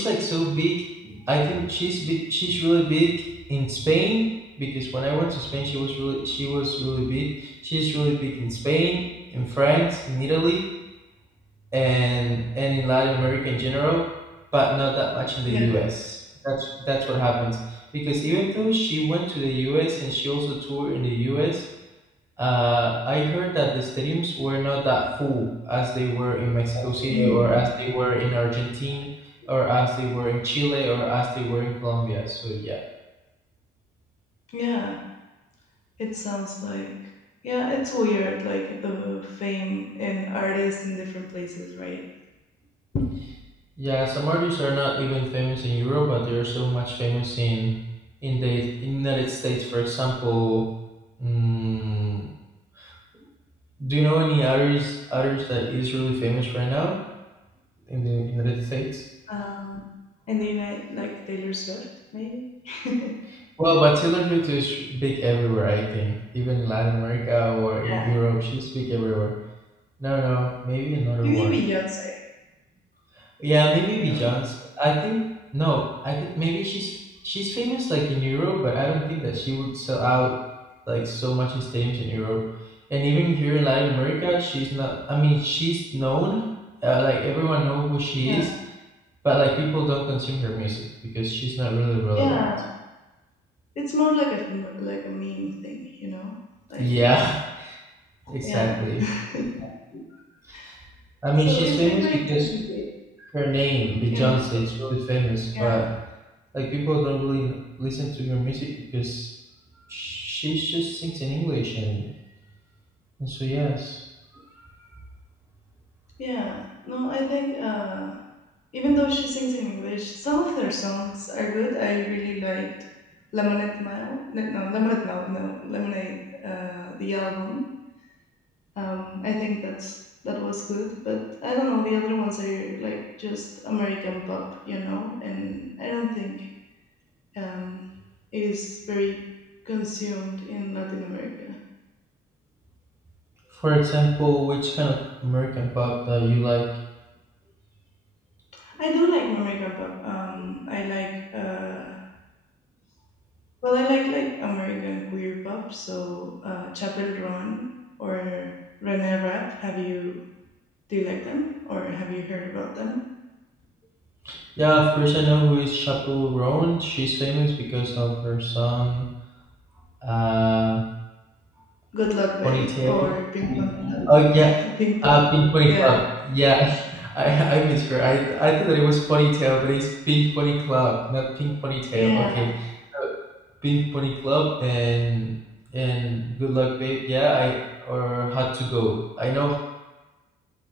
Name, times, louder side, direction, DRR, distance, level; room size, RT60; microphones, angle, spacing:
voice 1, 0.0-3.2 3.5-4.3 4.6-9.0 9.3-10.7 11.7-14.1 14.5-21.6 22.4-32.8 43.8-47.8 48.2-50.7 51.2-52.3 52.8-52.9 53.8-57.0 57.9-59.0 63.6-69.3 70.0-71.6 73.2-75.2 75.5-77.0 77.2-80.4 80.9-82.5 82.9-86.5 86.8-88.5 89.2-92.4 96.8-97.7 98.3-99.0 100.5-100.8 101.2-102.5 103.3-105.8 106.5-109.3 109.9-112.1 113.2-114.0 143.5-146.7 164.2-169.1 170.0-170.9 172.4-173.1 174.1-174.5 175.0-176.0 176.2-183.1 183.6-185.3 185.7-189.6, right 1 dB, 15° right, -2 dB, 1.2 m, -23 dB
voice 2, 26.7-27.6 34.5-35.0 36.0-36.9 37.4-42.0 42.9-43.1 59.3-59.8 60.3-61.9 62.1-63.1 67.8-68.1 71.2-72.2 73.9-74.3 88.2-88.5 92.2-92.7 93.8-96.3 96.7-96.9 98.4-100.0 100.5-100.8 101.5-102.8 104.1-104.5 105.5-105.9 116.2-118.2 118.7-122.7 123.3-127.7 128.8-130.0 130.2-136.5 137.3-137.8 138.3-139.2 139.7-141.6 148.6-152.0 153.6-157.6 158.0-158.5 158.8-160.2 160.9-163.0 171.9-174.1 174.6-175.2 175.7-175.9 181.9-182.5, left 2 dB, 40° left, -1 dB, 0.9 m, -27 dB
6.2 x 3.6 x 2.3 m, 1.1 s
cardioid pair, 110°, 17 cm